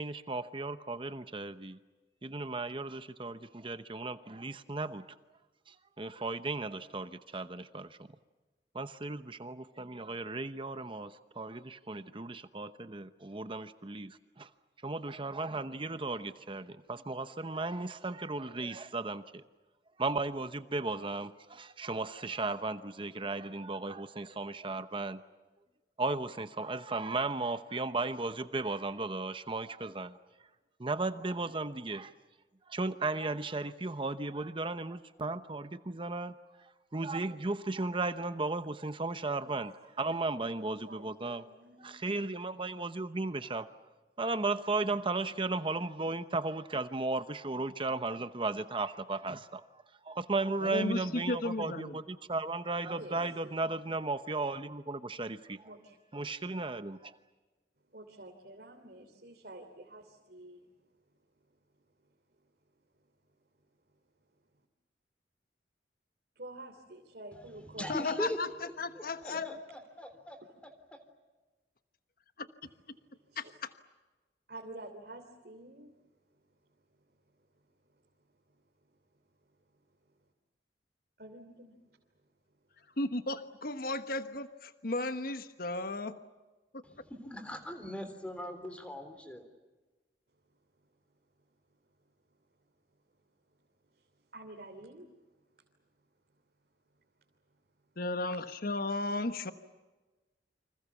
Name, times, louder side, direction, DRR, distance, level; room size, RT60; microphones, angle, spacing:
voice 1, 0.0-1.8 2.2-5.0 5.7-8.1 8.7-14.5 14.8-19.4 20.0-25.2 26.0-30.2 30.8-32.1 32.7-41.4 41.8-43.7 44.2-55.7 56.1-57.2, right 3 dB, 30° right, 11 dB, 0.9 m, -35 dB
voice 2, 40.6-41.9 52.9-53.2 53.4-53.5 55.6-56.0 57.8-62.5 63.0-63.1 63.9-64.0 66.3-67.9 70.4-70.5 72.6-73.6 74.5-75.9 76.3-79.8 80.0-80.3 81.2-82.3 82.8-82.9 90.3-90.9 92.0-92.4 93.9-95.2 96.3-96.4 96.9-97.0 97.5-97.9, right 2 dB, 60° right, 2 dB, 3.1 m, -52 dB
voice 3, 50.6-52.0 67.9-68.5 68.8-69.6 73.4-73.7 83.0-86.2 98.0-99.5, left 2 dB, 55° left, 10 dB, 1.2 m, -34 dB
voice 4, 67.8-70.4 70.9-71.0 86.8-89.4, left 1 dB, 5° left, 8 dB, 3.6 m, -41 dB
29.5 x 26.5 x 7.2 m, 1.2 s
head